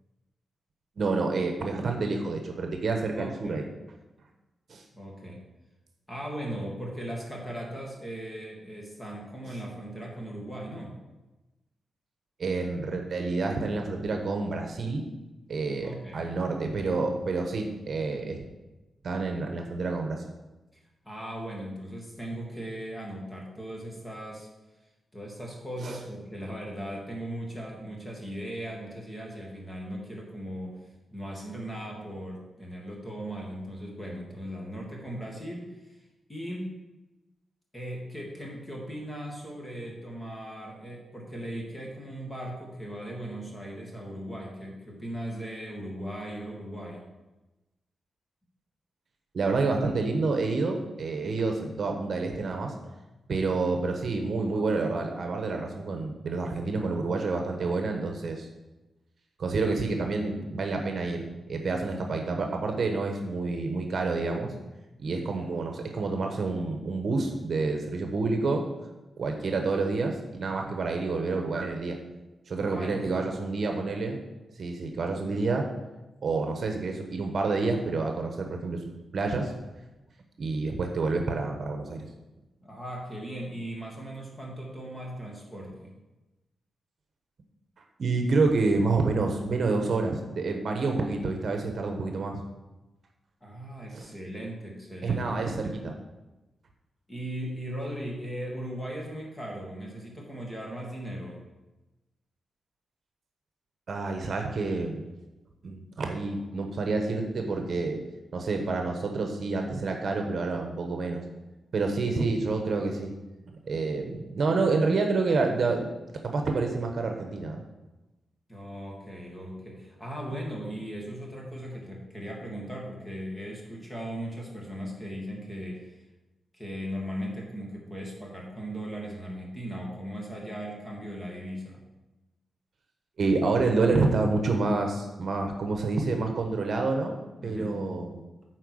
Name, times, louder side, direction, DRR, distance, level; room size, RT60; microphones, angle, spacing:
voice 1, 1.0-3.6 4.7-4.8 12.4-15.0 15.5-18.4 19.0-20.2 25.8-26.0 49.3-52.7 53.3-58.5 59.4-64.5 65.0-68.6 69.2-72.0 72.5-74.2 74.6-75.7 76.2-78.8 79.1-79.5 80.4-82.1 88.0-92.4 93.9-94.1 95.0-95.9 103.9-105.0 105.6-108.0 108.3-111.2 111.7-113.1 113.6-115.9 116.2-117.6 133.2-137.2 137.4-138.2, right 3 dB, 55° right, 3 dB, 1.0 m, -28 dB
voice 2, 3.2-3.6 4.9-5.4 6.1-11.0 15.8-16.2 20.7-24.5 25.1-30.8 31.1-36.0 36.3-36.8 37.7-47.1 72.6-73.3 82.6-85.9 93.4-95.2 95.6-95.8 97.1-101.4 111.6-111.7 118.5-125.9 126.5-131.8 137.4-137.8, equal, 15° left, -2 dB, 2.1 m, -38 dB
9.0 x 4.5 x 6.3 m, 1.1 s
wide cardioid pair, 130°, 0 cm